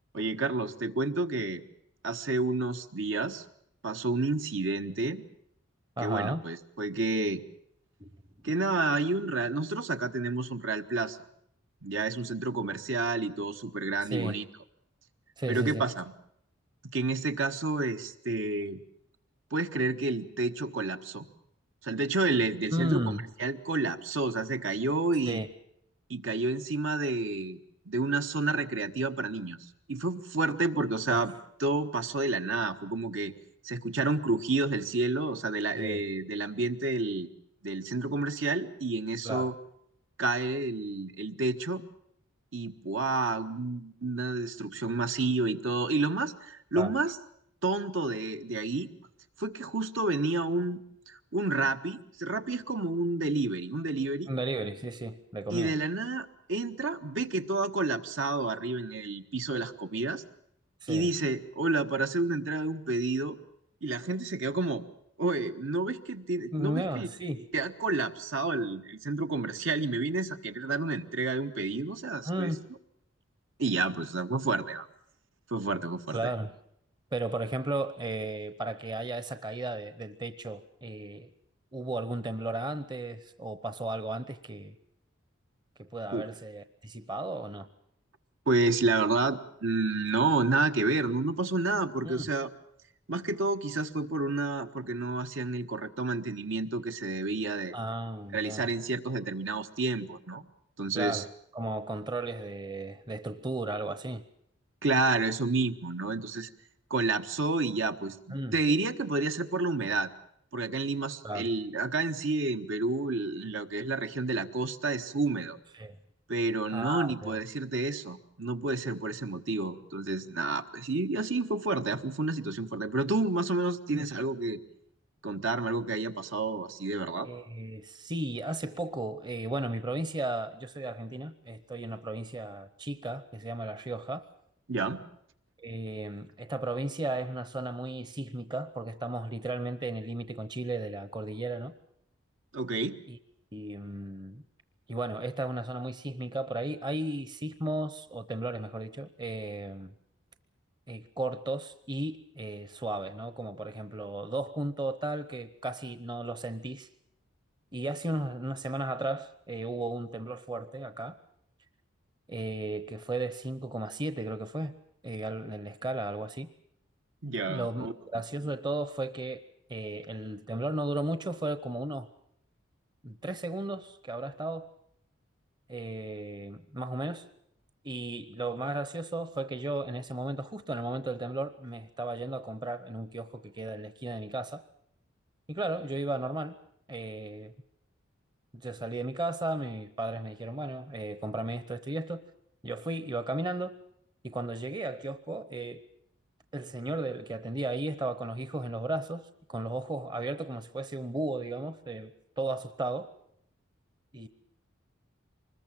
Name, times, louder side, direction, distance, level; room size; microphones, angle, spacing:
voice 1, 0.1-1.6 2.0-3.4 3.8-5.2 6.0-7.4 8.4-11.2 11.8-14.4 15.5-16.1 16.9-18.8 19.5-21.3 21.8-23.0 23.4-25.4 26.1-27.6 27.8-29.6 29.9-31.3 31.6-33.3 33.6-37.3 37.6-39.5 40.2-41.8 42.5-47.2 47.6-48.9 49.4-54.3 55.5-60.2 60.9-63.4 63.8-64.8 65.2-67.1 67.5-72.5 73.6-74.9 75.5-76.3 86.1-86.2 88.5-92.5 93.1-97.7 98.3-100.5 100.8-101.2 104.8-106.5 106.9-110.1 110.5-115.6 116.3-124.6 125.2-127.3 134.7-135.0 142.5-143.0 167.2-167.9, right 3 dB, 75° right, 1.4 m, -30 dB
voice 2, 6.0-6.4 8.0-8.1 8.6-8.7 14.0-14.4 15.4-15.9 22.7-23.3 25.3-25.5 31.1-31.2 35.8-36.0 39.2-39.5 46.7-46.9 54.3-55.8 60.8-61.1 66.5-67.5 72.2-72.6 76.1-76.5 77.1-81.3 81.7-84.8 85.8-87.7 92.0-92.3 97.7-98.7 100.9-101.3 101.5-104.3 108.3-108.6 111.2-111.5 115.8-116.0 116.7-117.4 123.9-124.1 127.2-134.3 135.6-141.7 143.1-143.2 143.5-144.4 144.9-149.9 150.9-156.9 157.7-161.2 162.3-164.8 165.0-166.5 167.5-169.4 169.7-172.1 173.0-174.7 175.7-177.2 177.8-184.6 185.5-186.6 186.9-187.5 188.5-192.2 192.6-193.7 194.2-195.8 196.5-203.1 204.1-204.3, right 2 dB, 20° right, 0.8 m, -35 dB
25.0 x 21.0 x 7.6 m
head